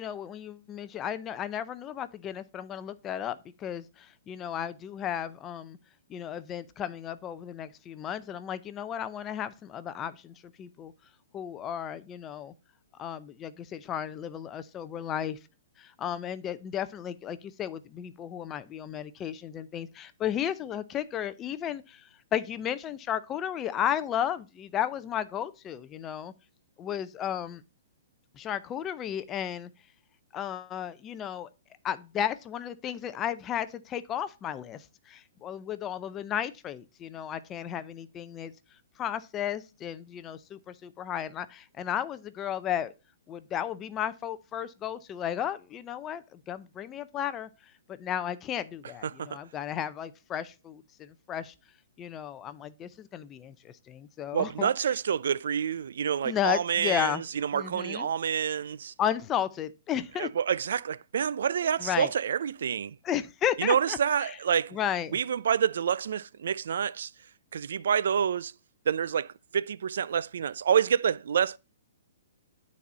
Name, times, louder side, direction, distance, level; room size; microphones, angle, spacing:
voice 1, 0.0-5.8 6.1-10.9 11.3-12.5 13.0-15.4 15.8-26.3 26.8-27.6 28.4-29.7 30.3-31.5 31.8-38.5 39.0-42.9 43.3-47.5 47.9-51.5 52.0-54.7 56.2-57.2 57.5-58.1 59.0-60.3 61.8-62.1 63.0-64.4 64.7-65.2, left 10 dB, 20° left, 0.6 m, -34 dB
voice 2, 49.0-49.4 54.3-58.9 60.2-63.0 63.6-64.8 65.1-67.1 67.5-68.5 68.9-71.6, right 8 dB, 70° right, 0.4 m, -28 dB
9.2 x 4.2 x 5.4 m
hypercardioid pair, 135°, 0 cm